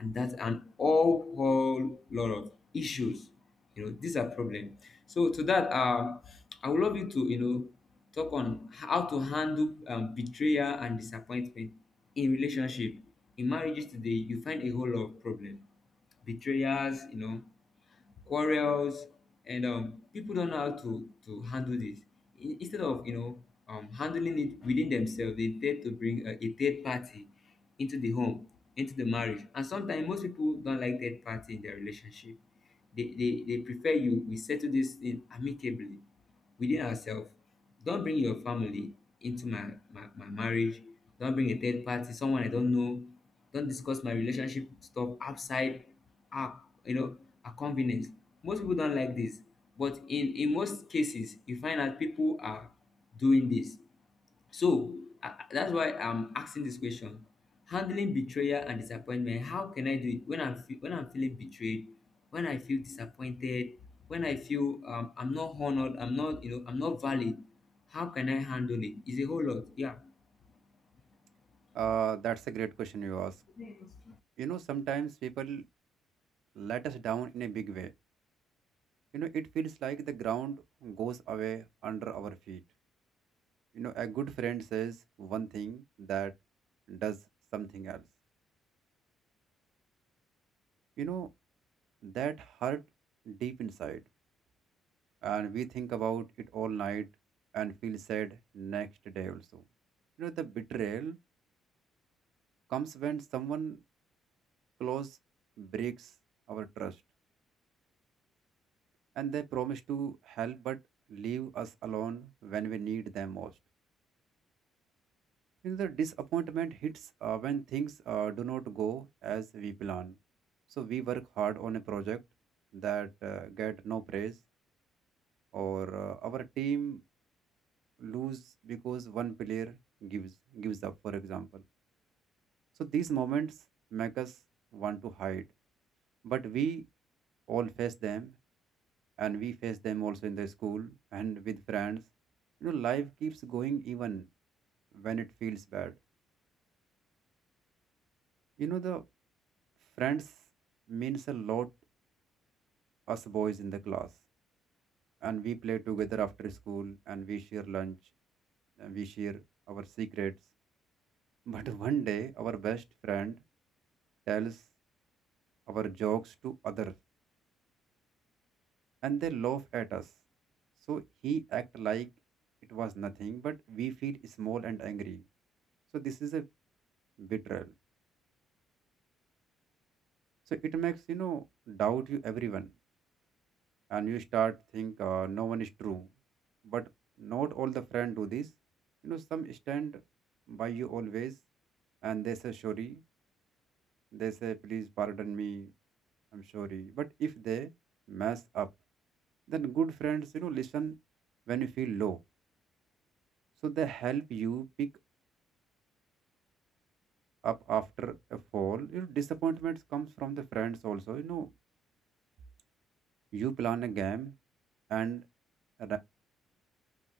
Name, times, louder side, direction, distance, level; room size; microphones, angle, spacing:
voice 1, 0.0-3.3 3.8-7.7 8.1-11.8 12.2-13.0 13.4-15.6 16.3-17.4 18.3-19.1 19.5-22.0 22.4-23.4 23.7-27.2 27.8-28.5 28.8-32.4 32.9-36.0 36.6-37.3 37.8-38.9 39.2-40.9 41.2-43.1 43.5-45.9 46.3-47.2 47.4-49.4 49.8-52.7 53.2-53.8 54.5-57.2 57.7-61.9 62.3-63.8 64.1-67.5 67.9-70.1 73.6-73.9, left 3 dB, 35° left, 0.4 m, -32 dB
voice 2, 71.7-73.3 74.4-75.6 76.6-77.9 79.1-82.6 83.7-86.3 86.9-87.2 87.5-88.0 91.0-91.3 92.0-92.8 93.3-94.0 95.2-96.3 96.5-97.1 97.5-99.6 100.2-101.2 102.7-103.8 104.8-105.2 105.6-106.1 106.5-107.0 109.2-110.8 111.1-113.5 115.6-120.1 120.8-122.2 122.7-124.4 125.5-127.0 128.0-131.6 132.8-133.5 133.9-134.3 134.7-135.4 136.2-136.8 137.5-138.3 139.2-142.0 142.6-144.3 144.9-145.9 148.6-149.0 150.0-150.3 150.9-151.7 153.1-154.1 155.2-158.0 158.8-160.3 161.5-163.4 164.3-164.6 165.7-166.9 169.0-170.1 170.9-172.1 172.7-175.2 175.9-176.4 177.2-177.7 180.7-182.7 183.9-186.1 186.6-186.8 187.2-188.5 189.0-190.0 190.5-191.3 192.0-193.0 194.1-195.7 196.3-197.7 198.1-198.7 199.5-200.9 201.5-202.2 203.6-204.9 207.4-211.5 213.3-214.3 214.9-215.2 215.8-216.0, right 8 dB, 75° right, 0.5 m, -35 dB
3.1 x 2.8 x 2.4 m
cardioid pair, 135°, 0 cm